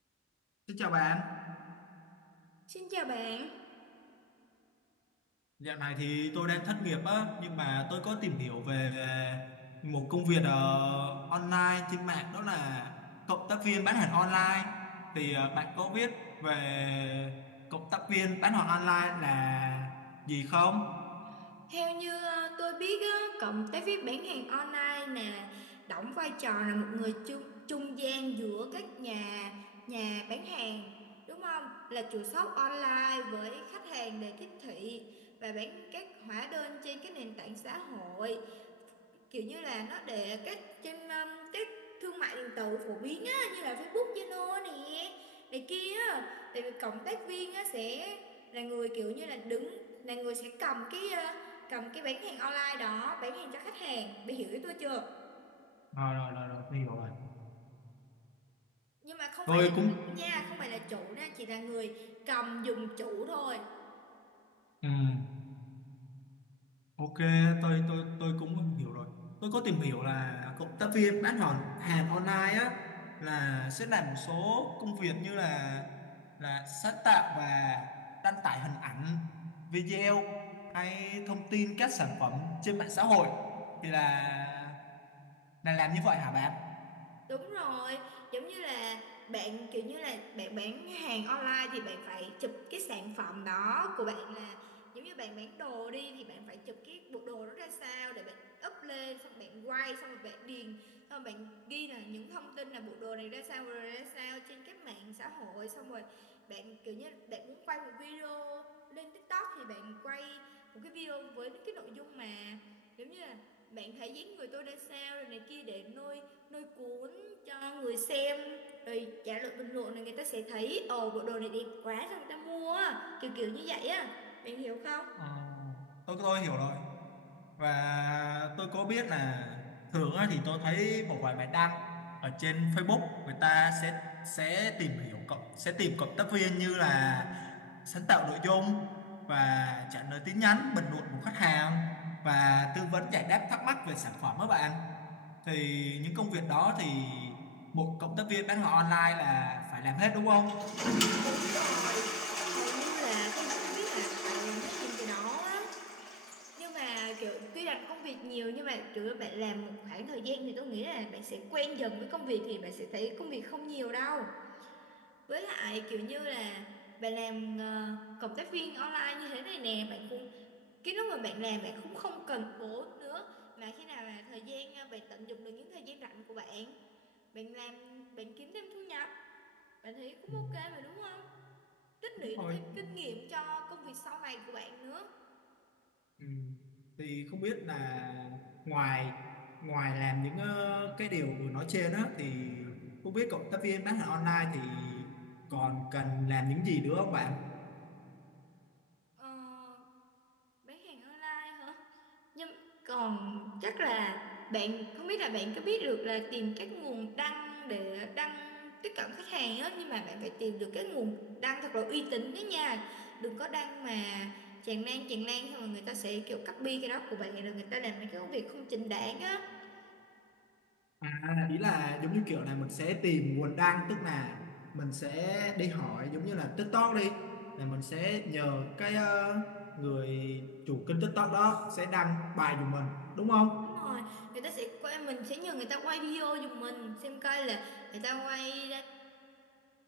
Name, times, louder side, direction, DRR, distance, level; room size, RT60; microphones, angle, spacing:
voice 1, 0.7-1.3 5.6-9.5 9.8-12.9 13.3-14.7 15.1-16.2 16.4-17.4 17.7-20.0 20.3-20.9 55.9-57.3 59.5-59.9 64.8-65.3 67.0-69.1 69.4-72.8 73.2-75.9 76.4-77.9 78.2-79.3 79.7-80.3 80.7-83.4 83.8-84.8 85.6-86.6 125.2-125.8 126.1-126.8 127.6-129.7 129.9-131.9 132.2-137.5 137.9-138.9 139.3-141.9 142.2-144.9 145.5-147.4 147.7-150.6 180.3-180.6 182.3-182.7 186.2-186.6 187.0-189.2 189.6-195.2 195.5-197.4 221.0-224.4 224.7-227.2 227.6-229.5 229.8-233.6, left 5 dB, 90° left, 12 dB, 0.5 m, -32 dB
voice 2, 2.7-3.6 21.3-30.9 31.3-38.7 39.3-48.2 48.5-55.1 59.0-59.7 60.1-63.7 87.3-98.4 98.6-110.4 110.7-112.7 113.0-113.4 113.7-116.2 116.5-124.2 124.4-125.1 151.2-152.2 152.5-155.7 156.6-164.3 164.6-164.8 165.3-166.7 167.0-170.5 170.8-173.3 173.6-176.8 177.3-179.1 179.8-181.3 182.0-185.1 199.2-199.8 200.6-201.8 202.4-219.5 233.7-238.8, right 4 dB, 40° right, 10 dB, 0.5 m, -39 dB
Toilet flush, 150.3-157.3, left 1 dB, ahead, 0.8 m, -36 dB
14.5 x 12.5 x 4.1 m, 3.0 s
head